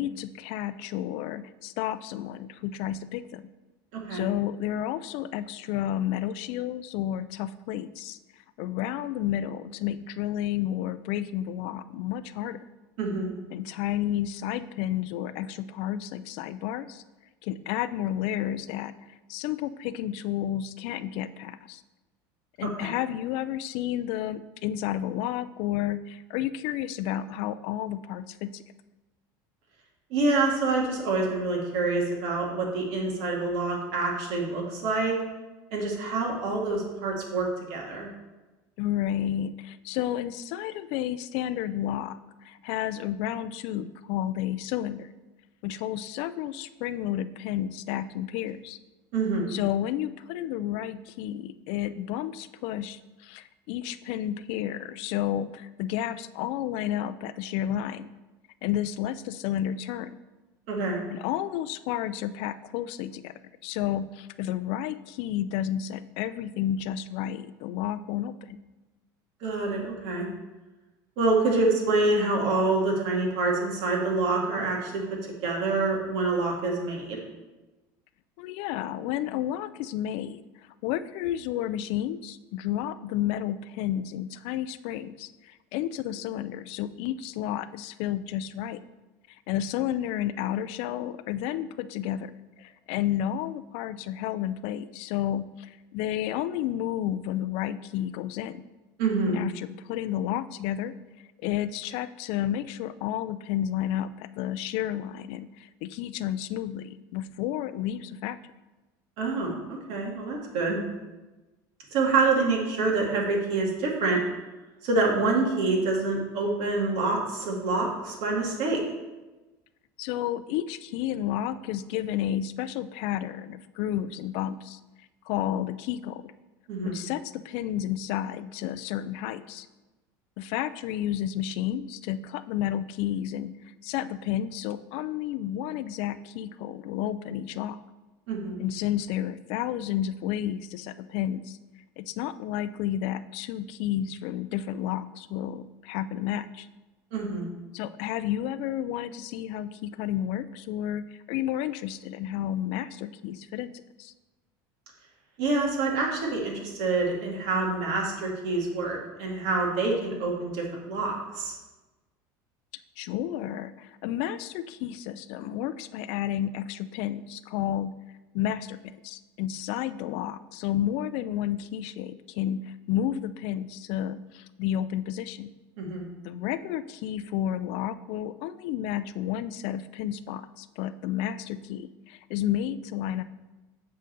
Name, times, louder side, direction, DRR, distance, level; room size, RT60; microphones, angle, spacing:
voice 1, 0.0-3.4 4.1-8.2 8.6-12.6 13.5-17.0 17.4-18.9 19.3-21.8 22.6-28.6 38.8-45.1 45.6-48.8 49.5-58.1 58.6-60.2 61.1-63.3 63.6-68.6 78.4-80.4 80.8-88.8 89.5-92.3 92.6-98.6 99.3-100.9 101.4-108.4 120.0-124.8 125.3-126.3 126.8-129.7 130.4-133.5 133.8-137.8 138.6-141.6 142.0-146.7 147.7-153.7 154.0-154.1 163.0-167.9 168.3-175.5 176.2-183.2, left 11 dB, 70° left, 14 dB, 0.4 m, -31 dB
voice 2, 13.0-13.3 22.8-22.9 30.1-35.2 35.7-38.1 49.1-49.5 60.7-61.0 69.4-70.3 71.2-75.0 75.4-77.2 99.0-99.4 109.2-110.8 111.9-114.2 114.8-118.8 126.7-127.0 138.3-138.6 147.1-147.5 155.4-161.5 175.8-176.1, right 3 dB, 70° right, -1 dB, 2.2 m, -26 dB
7.5 x 3.9 x 6.6 m, 1.1 s
supercardioid pair, 105°, 10 cm